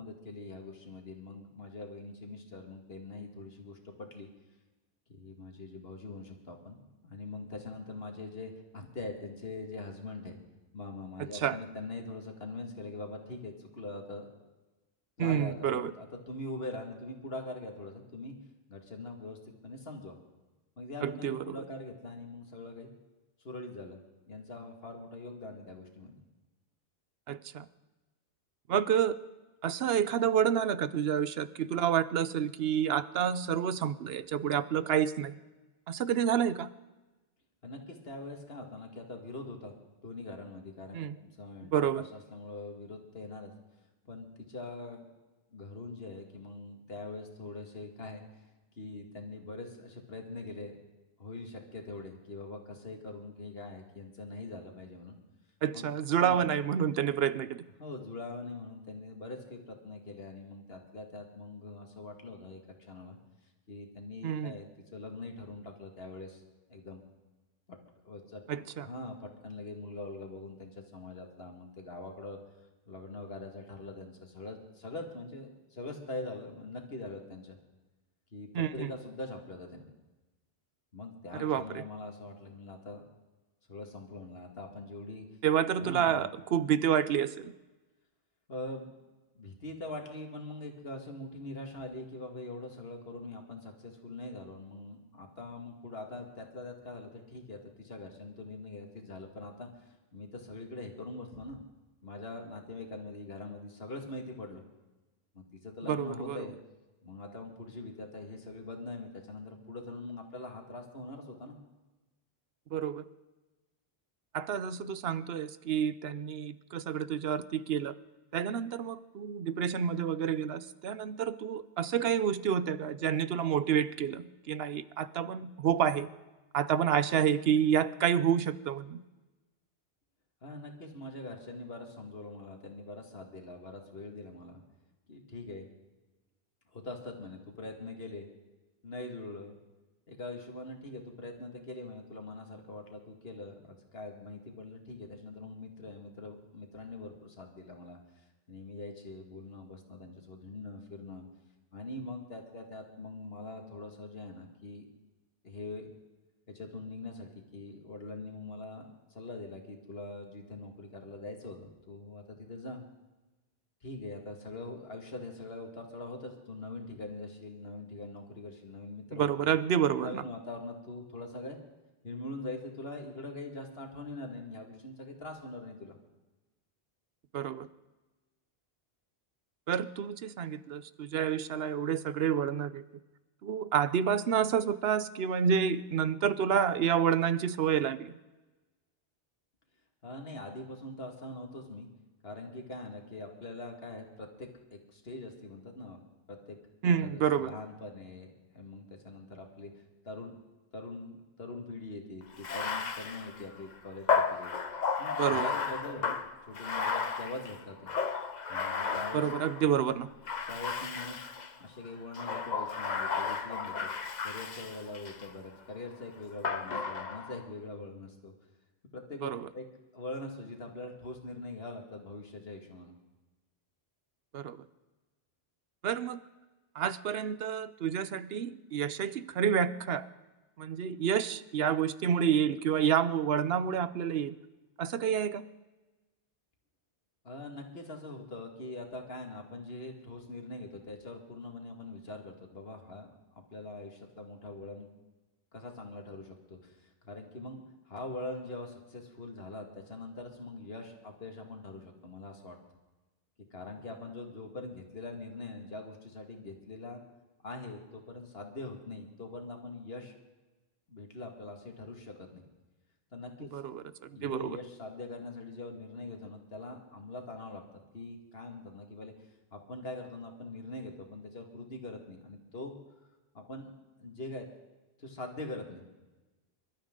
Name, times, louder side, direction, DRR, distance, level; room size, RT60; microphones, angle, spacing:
voice 1, 0.0-4.3 5.1-10.4 10.7-14.5 15.2-18.3 18.7-19.4 19.6-20.2 20.8-22.9 23.4-24.0 24.3-26.2 37.6-39.7 40.0-42.0 42.3-43.5 44.1-45.1 45.5-48.2 48.8-50.8 51.2-55.2 55.7-55.8 56.2-56.5 57.8-62.6 62.9-63.2 63.7-64.7 64.9-66.4 66.7-67.0 67.7-67.8 68.0-72.4 72.9-77.6 78.3-79.9 80.9-83.0 83.7-85.3 85.8-86.3 88.5-88.9 89.3-101.6 102.0-104.6 105.3-106.6 107.0-111.6 130.4-134.6 135.1-135.7 136.7-138.3 138.8-139.6 140.1-151.3 151.7-154.9 155.4-155.9 156.5-162.8 163.8-169.6 170.0-171.6 172.0-176.0 190.0-191.9 192.2-196.0 196.3-196.6 197.0-200.4 200.7-204.5 205.0-206.2 206.5-207.9 208.5-209.3 209.7-210.0 210.5-211.3 211.6-218.3 218.9-219.7 219.9-222.9 237.2-244.9 245.5-252.6 253.5-257.0 257.4-260.1 260.9-262.4 263.1-263.5 264.1-267.6 267.9-272.7 273.3-273.7 274.0-274.5 275.0-275.8, left 2 dB, 75° left, 3 dB, 2.3 m, -43 dB
voice 2, 11.2-11.6 15.2-15.9 21.0-21.6 27.3-27.7 28.7-29.2 29.6-35.4 35.9-36.7 40.9-41.2 41.7-42.1 55.6-57.6 64.2-64.6 68.5-68.9 78.5-78.9 81.4-81.8 85.4-87.5 105.9-106.4 112.7-113.1 114.3-117.9 118.3-126.1 126.5-129.0 169.2-170.2 177.3-177.7 179.7-182.8 183.4-188.2 196.8-197.5 205.2-205.5 209.1-210.1 219.2-219.5 224.3-224.6 225.8-226.2 226.7-230.1 230.6-234.4 234.8-235.4 263.5-264.6, right 8 dB, 75° right, 15 dB, 0.9 m, -29 dB
Bathtub (filling or washing), 202.3-209.7 210.2-211.5 212.1-215.3 216.4-217.4, left 5 dB, 45° left, 0.9 m, -33 dB
25.5 x 13.0 x 3.8 m, 1.1 s
omnidirectional pair, 1.0 m